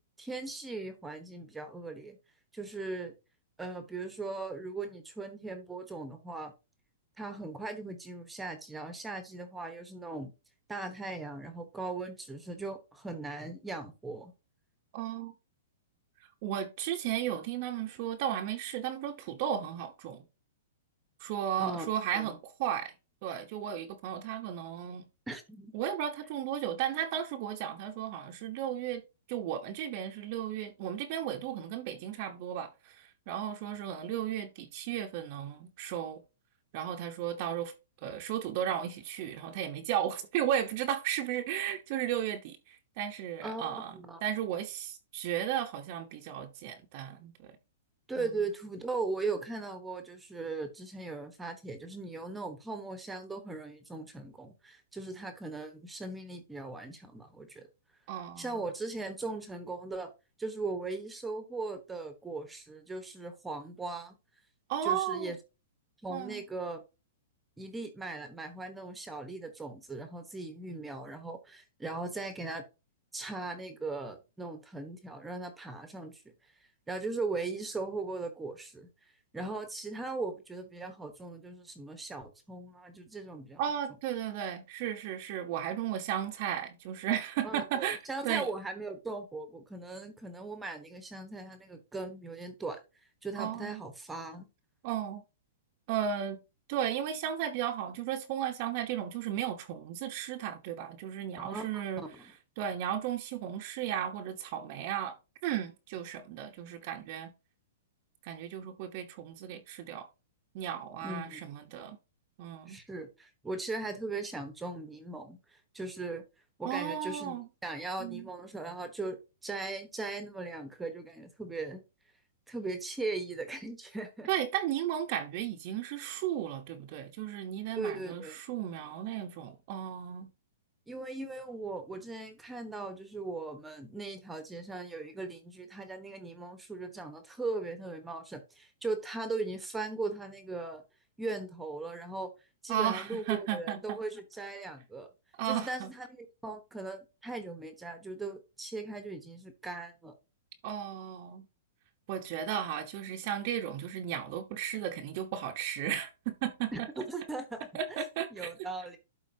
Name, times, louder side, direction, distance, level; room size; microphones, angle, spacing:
voice 1, 0.2-2.2 2.5-3.1 3.6-6.5 7.2-10.3 10.7-14.3 21.6-22.2 25.3-25.7 43.4-44.2 48.1-57.7 58.4-60.1 60.4-64.1 64.8-65.4 66.0-66.8 67.6-72.6 73.1-76.3 76.9-78.9 79.3-83.6 87.4-92.8 93.2-94.5 101.4-102.3 111.0-111.4 112.7-116.2 116.6-119.2 119.4-121.8 122.5-124.3 127.7-128.3 130.9-140.8 141.2-142.3 142.6-145.1 145.4-150.1 156.7-158.0 158.3-159.0, right 3 dB, 10° right, 1.1 m, -39 dB
voice 2, 14.9-15.3 16.4-20.2 21.2-22.9 23.2-25.0 25.7-29.0 29.3-36.2 36.7-37.7 38.0-47.5 48.2-48.3 58.1-58.6 64.7-65.3 66.1-66.4 83.6-88.0 88.2-88.5 93.4-93.8 94.8-95.2 95.9-96.4 96.7-102.0 102.6-105.2 105.4-107.3 108.2-110.1 110.5-112.0 112.4-112.8 116.6-117.5 118.0-118.3 124.3-130.3 142.7-144.0 145.4-145.9 150.6-151.4 152.1-156.9 157.7-158.5, right 10 dB, 45° right, 0.9 m, -34 dB
12.0 x 4.1 x 2.8 m
hypercardioid pair, 150°, 0 cm